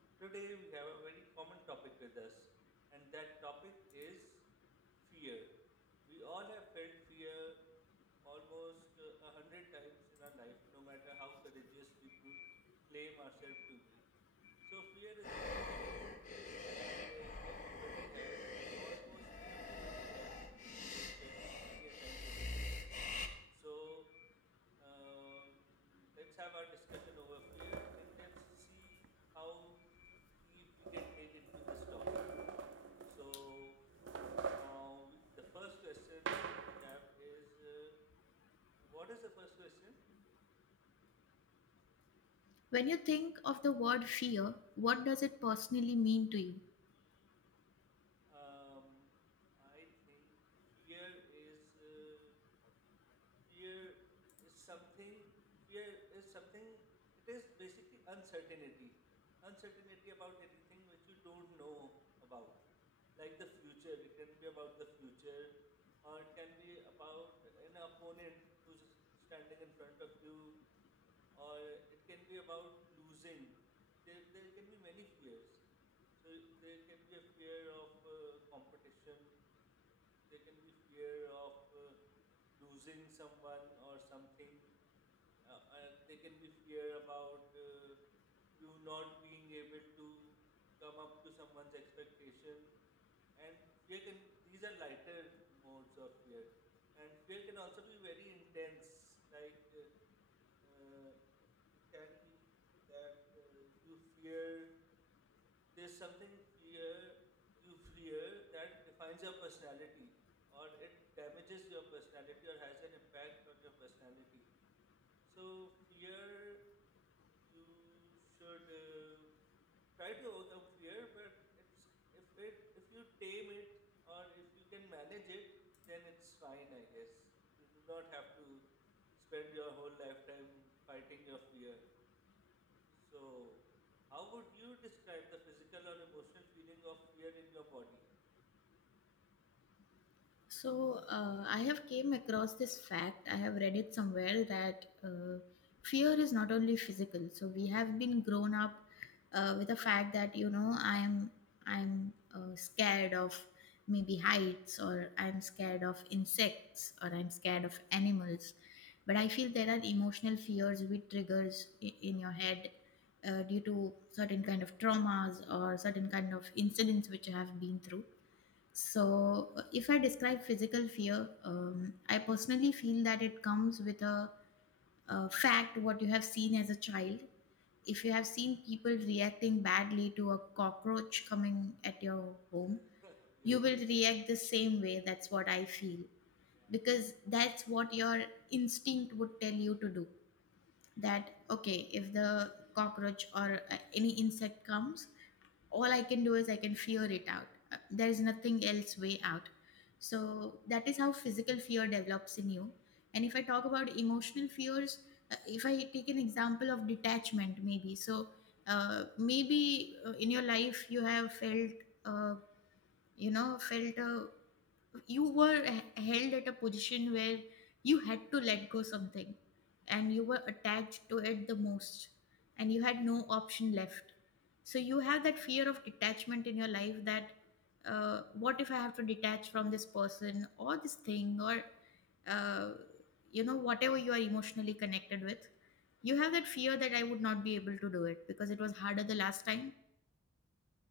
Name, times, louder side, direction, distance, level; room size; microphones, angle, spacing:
voice 1, 0.2-2.5 2.9-4.4 5.1-5.5 6.1-7.6 8.2-12.4 12.9-14.0 14.7-16.2 16.7-18.4 18.8-20.4 20.8-21.3 21.6-22.7 23.5-24.1 24.8-29.8 30.4-30.7 30.9-32.2 33.1-33.7 34.5-38.0 38.8-40.0 48.3-49.1 49.6-50.4 50.8-52.3 53.5-54.0 54.4-55.3 55.7-56.8 57.3-58.9 59.4-61.9 62.2-62.5 63.2-65.5 66.0-68.4 68.7-68.9 69.3-70.5 71.3-71.8 72.1-73.5 74.1-75.4 76.2-79.4 80.3-81.9 82.6-84.7 85.4-88.0 88.6-90.3 90.8-92.7 93.4-93.6 93.9-96.5 96.9-99.9 100.6-101.2 101.9-102.4 102.9-104.7 105.8-107.2 107.6-110.1 110.5-114.4 115.4-116.6 117.4-119.3 120.0-121.9 122.1-123.7 124.0-125.5 125.9-127.3 127.6-128.6 129.3-131.8 133.1-133.6 134.1-138.0 183.0-183.7 186.5-186.7, right 1 dB, 15° right, 1.3 m, -56 dB
sound 1, 15.2-23.3, left 3 dB, 40° left, 0.9 m, -46 dB
sound 2, 26.9-29.1 30.1-30.2 30.4-33.5 33.9-37.0, right 5 dB, 65° right, 0.5 m, -47 dB
voice 2, 42.7-46.6 140.5-145.4 145.8-151.3 151.7-153.4 153.9-162.7 163.2-168.0 168.8-174.3 175.1-177.3 177.9-182.8 183.4-186.1 186.7-190.1 191.0-195.3 195.7-197.5 197.7-199.4 200.0-202.7 203.1-205.0 205.3-208.3 208.7-211.7 212.0-212.4 213.2-214.3 215.1-219.3 219.9-222.1 222.6-224.0 224.7-227.3 227.8-231.7 232.3-232.9 233.3-235.4 236.0-239.7, left 7 dB, 60° left, 0.3 m, -36 dB
15.5 x 11.0 x 3.2 m
head